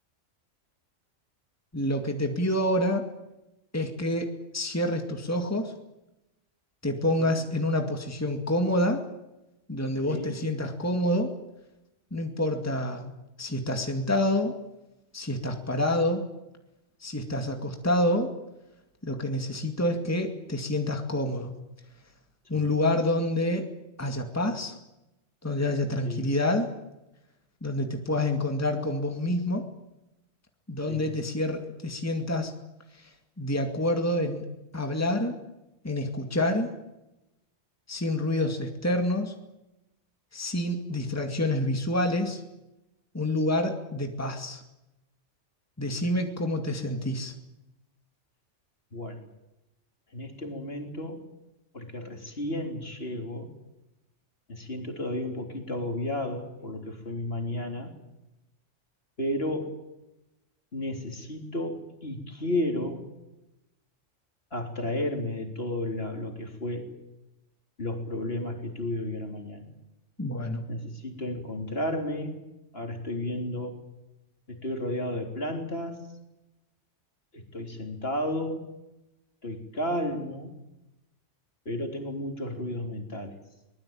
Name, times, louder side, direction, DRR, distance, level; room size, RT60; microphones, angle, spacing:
voice 1, 1.7-3.0 3.7-5.7 6.8-9.0 9.7-11.3 12.1-13.1 13.4-14.6 15.1-16.2 17.0-18.3 19.0-21.5 22.5-23.6 24.0-24.8 25.4-26.7 27.6-29.6 30.7-32.5 32.9-33.1 33.4-34.5 34.7-35.4 35.8-36.7 37.9-39.3 40.3-42.4 43.1-44.6 45.8-47.3 70.2-70.6, left 1 dB, 10° left, 4 dB, 2.3 m, -27 dB
voice 2, 10.1-10.4 22.5-22.6 26.1-26.3 30.9-31.1 46.0-46.1 48.9-49.2 50.1-51.3 51.7-53.5 54.5-57.9 59.2-59.7 60.7-63.1 64.5-66.9 67.8-69.7 70.7-72.4 72.7-73.8 74.5-76.1 77.3-78.7 79.4-80.5 81.7-83.4, left 1 dB, 50° left, 4 dB, 3.7 m, -33 dB
24.0 x 20.5 x 8.8 m, 0.95 s
omnidirectional pair, 1.3 m